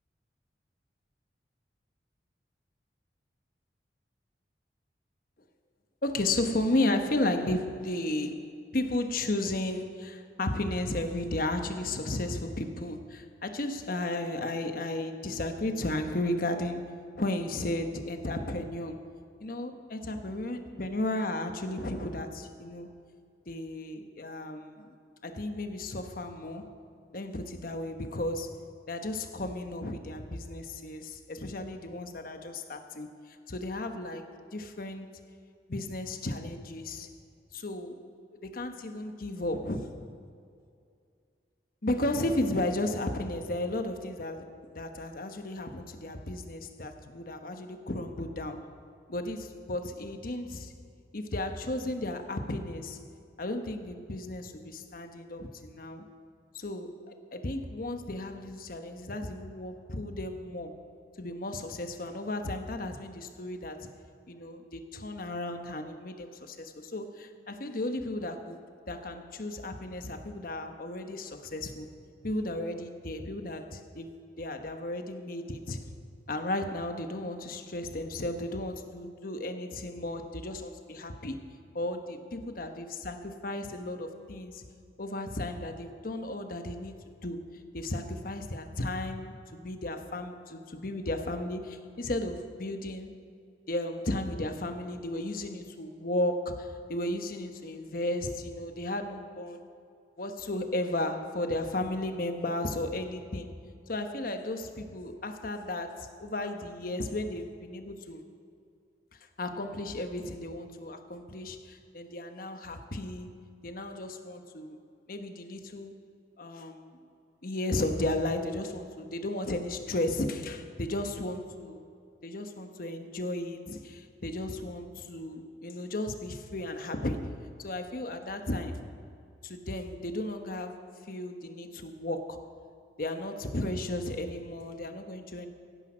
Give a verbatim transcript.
Okay, so for me, I feel like the, the people choosing happiness every day are actually successful people. I just I, I I disagree to agree regarding when you said entrepreneur. You know, entrepreneur entrepreneur are actually people that you know they um I think maybe suffer more. Let me put it that way because they are just coming up with their businesses, especially the ones that are just starting. So they have like different business challenges. So they can't even give up. Because if it's by just happiness, there are a lot of things that that has actually happened to their business that would have actually crumbled down. But it's but it didn't. If they had chosen their happiness, I don't think the business would be standing up to now. So I I think once they have these challenges, that's even what pull them more to be more successful. And over time, that has been the story that you know they turn around and it made them successful. So I feel the only people that could that can choose happiness are people that are already successful, people that are already there, people that they they, are, they have already made it. And right now they don't want to stress themselves, they don't want to do, do anything more, they just want to be happy. Or the people that they've sacrificed a lot of things over time, that they've done all that they need to do. They've sacrificed their time to be their fam to, to be with their family. Instead of building their um, time with their family, they were using it to work, they were using it to invest, you know, they had no bond whatsoever for their family members or anything. So I feel like those people, after that, over the years, when they've been able to accomplish everything they want to accomplish, then they are now happy. They now just want to maybe the little um years of their life, they just want to they don't want any stress. They just want to they just want to enjoy it. They just want to, you know, just be free and happy. So I feel at that time, to them, they no longer feel the need to work. They are not precious anymore. They are not going to join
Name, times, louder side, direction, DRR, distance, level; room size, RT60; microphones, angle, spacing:
voice 1, 6.0-19.0 19.4-22.9 23.5-24.9 25.2-26.7 27.1-28.5 28.9-34.3 34.5-35.1 35.7-37.1 37.5-38.0 38.4-39.9 41.8-48.7 49.1-50.7 51.1-53.0 53.4-56.0 56.5-60.7 61.2-63.9 64.3-68.6 68.9-71.9 72.2-75.9 76.3-81.4 81.7-84.6 85.0-86.9 87.2-87.5 87.7-93.1 93.7-99.6 100.2-103.5 103.9-108.2 109.4-113.3 113.6-114.8 115.1-116.0 116.4-116.9 117.4-121.8 122.2-127.3 127.6-128.8 129.4-130.8 131.1-132.4 133.0-135.5, left 1 dB, 55° left, 7 dB, 1.1 m, -34 dB
16.0 x 10.5 x 6.2 m, 2.4 s
head